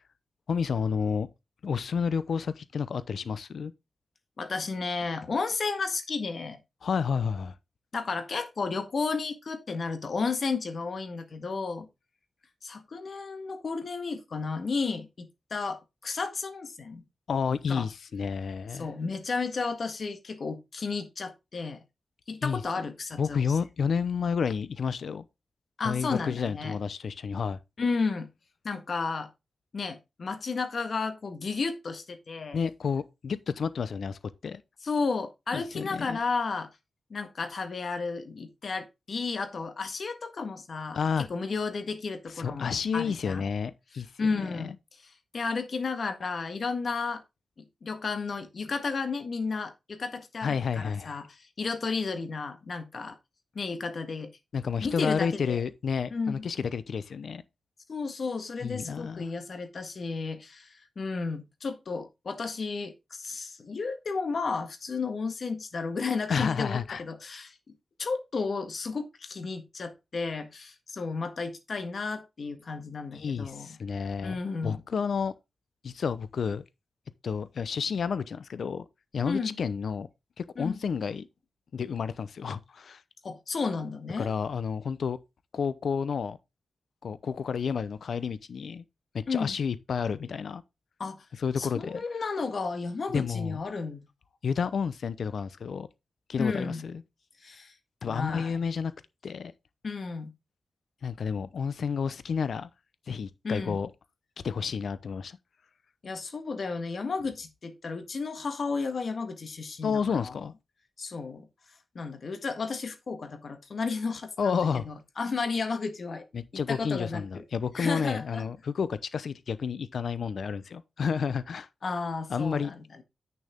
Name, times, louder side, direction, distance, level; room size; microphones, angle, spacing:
voice 1, 0.5-1.3 1.6-3.7 6.8-7.5 17.3-18.9 22.4-22.6 23.2-25.2 25.8-27.6 32.5-34.6 35.5-36.2 40.9-41.3 42.4-44.1 44.3-44.7 50.4-51.1 54.5-57.4 58.6-59.3 66.3-67.0 73.1-75.3 75.8-76.6 77.2-78.8 79.1-80.1 80.4-81.3 81.7-83.0 84.2-85.2 85.5-86.4 87.0-88.8 89.1-90.6 91.4-92.0 93.1-93.6 94.4-95.9 96.3-97.0 98.0-98.9 99.2-99.5 101.0-102.7 103.1-103.9 104.4-105.4 109.8-110.5 114.4-114.8 116.3-121.7 122.3-122.7, left 6 dB, 75° left, 0.7 m, -30 dB
voice 2, 4.4-6.6 7.9-11.9 12.6-17.0 17.7-17.9 18.7-21.8 22.3-23.5 25.8-26.8 27.8-28.3 28.6-29.3 29.7-32.6 34.8-36.7 37.1-43.4 44.2-47.2 47.6-53.2 53.5-54.3 54.8-55.6 56.1-56.5 57.9-67.6 68.0-73.7 74.2-74.8 79.2-79.6 80.5-80.8 83.2-84.3 89.3-89.5 91.0-91.3 91.6-94.1 96.4-96.8 97.4-97.7 98.0-98.6 99.8-100.3 103.4-103.8 106.0-110.4 111.0-111.5 111.9-116.2 116.7-117.4 117.8-118.4 121.8-123.0, left 4 dB, 60° left, 1.7 m, -33 dB
8.6 x 6.8 x 3.5 m
cardioid pair, 80°, 0 cm